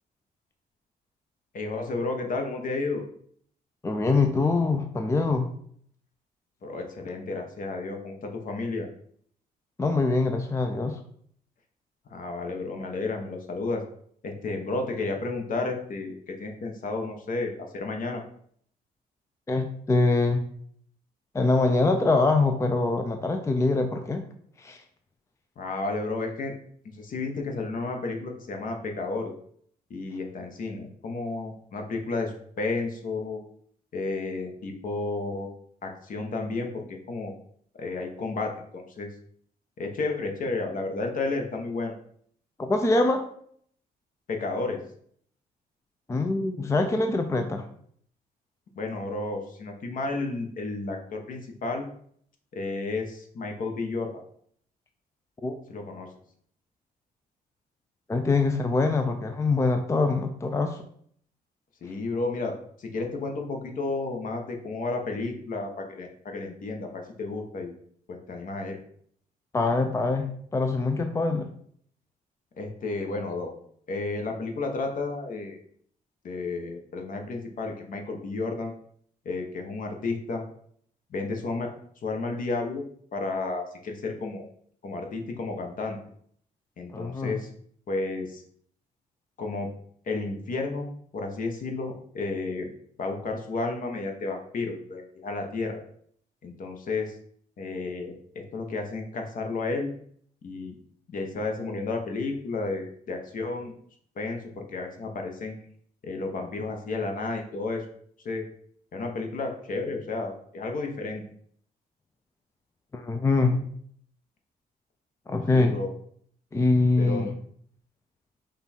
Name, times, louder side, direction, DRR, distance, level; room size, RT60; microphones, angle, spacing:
voice 1, 1.5-3.0 6.6-8.9 12.1-13.8 14.2-18.2 25.6-26.5 26.9-29.3 29.9-33.4 33.9-35.5 35.8-37.3 37.8-39.1 39.8-42.0 44.3-44.8 48.7-51.9 52.5-54.2 55.7-56.1 61.8-62.5 62.8-67.7 68.1-68.8 72.6-73.5 73.9-75.6 76.2-78.7 79.2-80.4 81.1-81.7 82.0-82.8 83.1-84.4 84.8-86.0 86.8-87.5 87.9-88.4 89.4-89.7 90.1-92.7 93.0-95.8 96.4-97.2 97.6-99.9 100.4-100.7 101.1-103.7 104.2-105.5 106.0-107.8 108.2-108.4 108.9-111.2 115.5-115.9 117.0-117.3, left 3 dB, 50° left, 3 dB, 1.0 m, -32 dB
voice 2, 3.8-5.5 9.8-11.0 19.5-20.4 21.3-24.2 24.6-24.8 42.6-43.2 46.1-47.7 55.4-55.6 58.1-60.8 69.5-71.5 86.9-87.4 112.9-113.6 115.3-115.8 116.5-117.3, left 3 dB, 15° left, 5 dB, 0.4 m, -24 dB
5.3 x 2.4 x 4.2 m, 0.62 s
cardioid pair, 85°, 17 cm